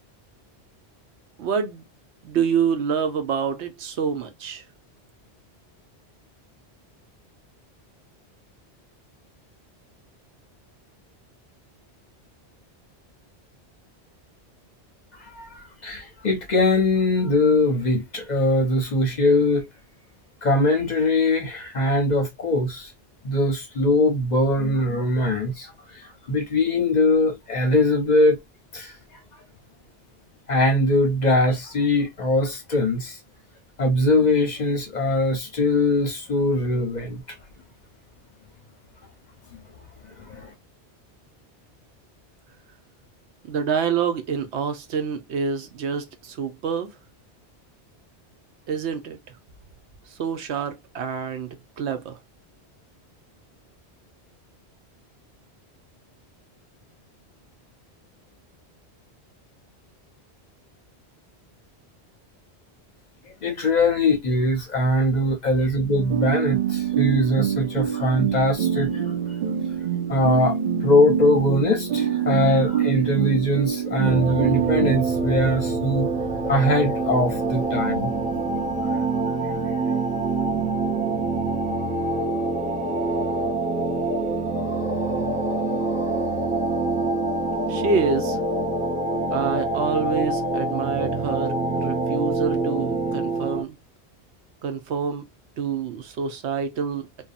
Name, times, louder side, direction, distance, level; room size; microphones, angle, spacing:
voice 1, 1.4-1.8 2.2-4.6 43.4-47.0 48.7-49.2 50.1-52.2 87.7-88.4 89.3-93.8 94.6-95.2 95.6-97.1, right 6 dB, 80° right, 0.9 m, -27 dB
voice 2, 15.2-19.7 20.4-22.9 23.2-28.4 28.7-29.0 30.5-33.2 33.8-37.2 40.2-40.5 63.4-69.1 70.1-70.6 70.8-76.1 76.5-78.1 78.8-79.2 79.5-79.6, left 1 dB, 50° left, 0.6 m, -21 dB
sound 1, 66.0-74.9, right 9 dB, 55° right, 0.7 m, -25 dB
sound 2, 74.0-93.6, right 2 dB, 10° right, 0.6 m, -25 dB
2.6 x 2.3 x 2.4 m
omnidirectional pair, 1.1 m